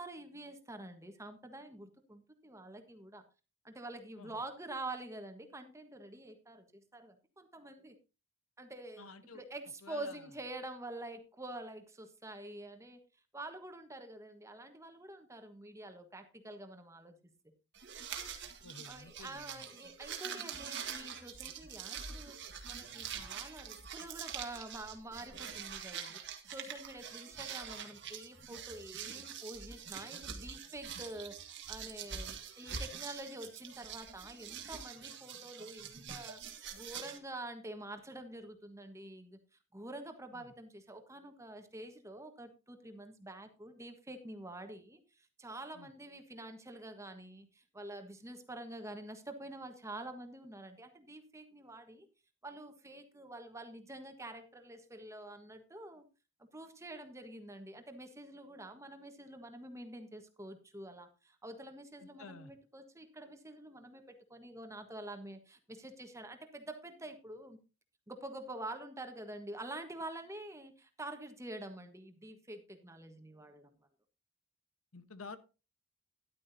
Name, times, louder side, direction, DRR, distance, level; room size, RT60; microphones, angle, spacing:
voice 1, 0.0-3.2 3.6-8.0 8.6-9.1 9.3-13.0 13.3-17.3 18.8-22.4 22.7-39.4 39.7-52.1 52.4-56.0 56.5-67.6 68.1-73.7, right 2 dB, 15° right, 6 dB, 1.4 m, -47 dB
voice 2, 9.0-9.4 9.8-10.3 18.6-19.6 40.3-40.5 45.7-45.9 62.0-62.5 74.9-75.4, left 4 dB, 80° left, 12 dB, 1.2 m, -51 dB
sound 1, 17.7-37.2, right 7 dB, 55° right, 1.7 m, -45 dB
13.0 x 11.0 x 2.8 m, 0.30 s
head